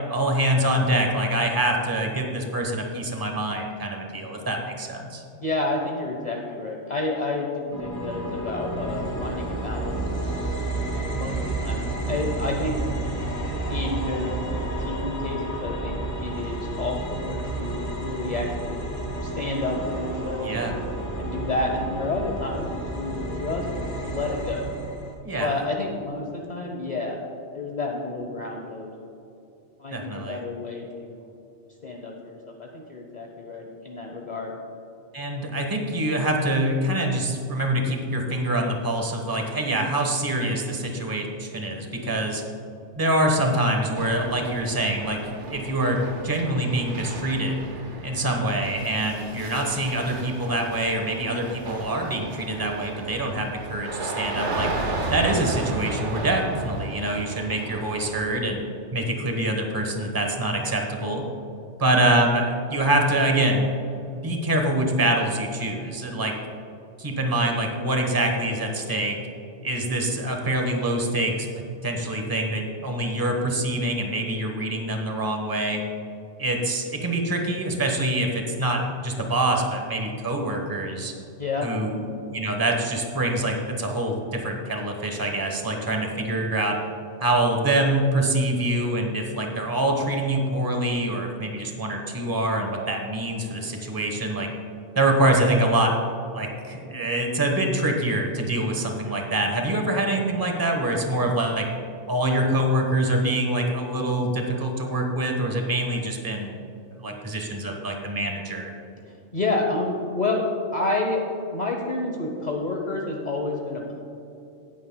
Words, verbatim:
all hands on deck, like I have to give this person a piece of my mind kind of a deal, if that makes sense. Yeah, I think you're exactly right. I, I do think that it's about uh, finding a balance. And I think in the cases, I think it is also to really actually stand up for yourself. Yeah. And do that, and for other times, just let it go. Yeah. But I think most of the time, yeah, there's that middle ground of finding Definitely. a better way to stand up for yourself. I think you're exactly right in that regard. And I think you have to kind of just remember to keep your finger on the pulse of like, hey, yeah, how serious the situation is. Because there are some times where, like you were saying, like if you are genuinely being mistreated in some way and you're not seeing other people that way, or maybe other people are being treated that way, but they don't have the courage to stand up, like that is a situation where definitely, you know, you should make your voice heard and make it clear to the other person that that's not acceptable. But um, you have to, again, be careful which battles you choose, and like keep in mind like what exactly is at stake. Is this a fairly low stakes potentially thing that only you're perceiving and maybe you're reading them the wrong way? It's it can be tricky, especially if it's not just the boss, but maybe coworkers Yeah. who, you know, that just brings like it's a whole different kettle of fish, I guess. Like trying to figure out how all of them perceive you, and if like they're all treating you poorly, or if maybe just one or two are, and what that means for the situation. Like that requires, I think, a lot. Like it's a bit trickier to deal with something like that. Have you ever had anything like that where it's more of like all your coworkers are being like a little difficult to work with, or has it mainly just been like positions of like the manager? Yeah, um, well, I my experience with coworkers has always been a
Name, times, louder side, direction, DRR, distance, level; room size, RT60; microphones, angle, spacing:
voice 1, 0.1-5.2 20.4-20.7 25.2-25.6 29.9-30.4 35.1-42.4 43.0-47.6 48.0-54.7 55.1-58.6 58.9-61.3 61.8-63.7 64.1-66.3 67.0-69.2 69.6-75.8 76.4-81.1 81.6-82.0 82.3-86.8 87.2-94.5 94.9-95.9 96.3-101.7 102.1-106.6 107.0-108.7, right 1 dB, 20° right, 2 dB, 1.1 m, -25 dB
voice 2, 5.4-10.0 10.9-11.8 12.1-12.8 13.7-14.3 14.8-18.8 19.2-20.8 21.2-23.6 24.0-24.7 25.4-27.2 27.5-28.9 29.8-31.3 31.8-34.5 81.4-81.7 109.0-110.4 110.7-111.2 111.5-113.9, left 2 dB, 40° left, 0 dB, 1.0 m, -29 dB
sound 1, 7.7-25.1, right 2 dB, 15° left, 2.2 m, -31 dB
sound 2, 44.0-58.2, right 2 dB, 90° right, 1.4 m, -34 dB
17.0 x 9.2 x 2.2 m, 2.8 s
omnidirectional pair, 1.2 m